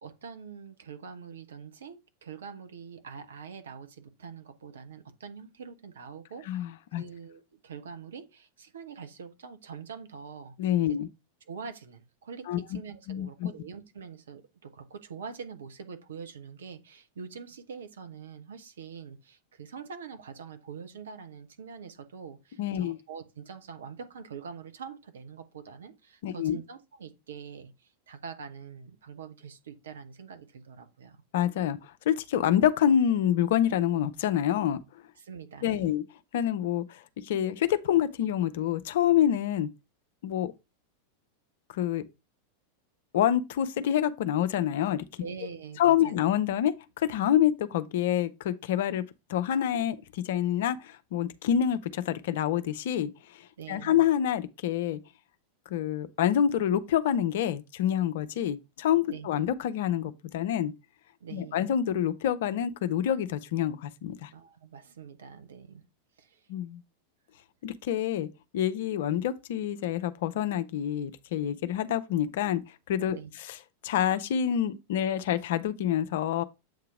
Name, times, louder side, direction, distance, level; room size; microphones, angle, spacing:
voice 1, 0.0-6.7 7.0-10.7 11.5-31.2 35.2-36.0 45.2-46.2 53.6-54.1 59.1-59.3 61.2-61.7 64.3-65.8 66.2-66.5 73.1-73.3, right 6 dB, 65° right, 0.9 m, -44 dB
voice 2, 6.5-7.0 10.6-11.1 12.5-12.6 13.1-13.5 22.6-23.0 26.2-26.6 31.3-35.0 35.6-36.0 36.3-39.7 40.2-40.5 41.7-42.0 43.1-45.0 45.8-49.0 49.3-55.0 55.7-60.7 61.3-64.3 66.5-66.8 67.6-68.3 68.5-73.6 73.8-76.4, left 10 dB, 55° left, 0.6 m, -27 dB
7.7 x 2.9 x 4.8 m
figure-of-eight pair, 90°, 0 cm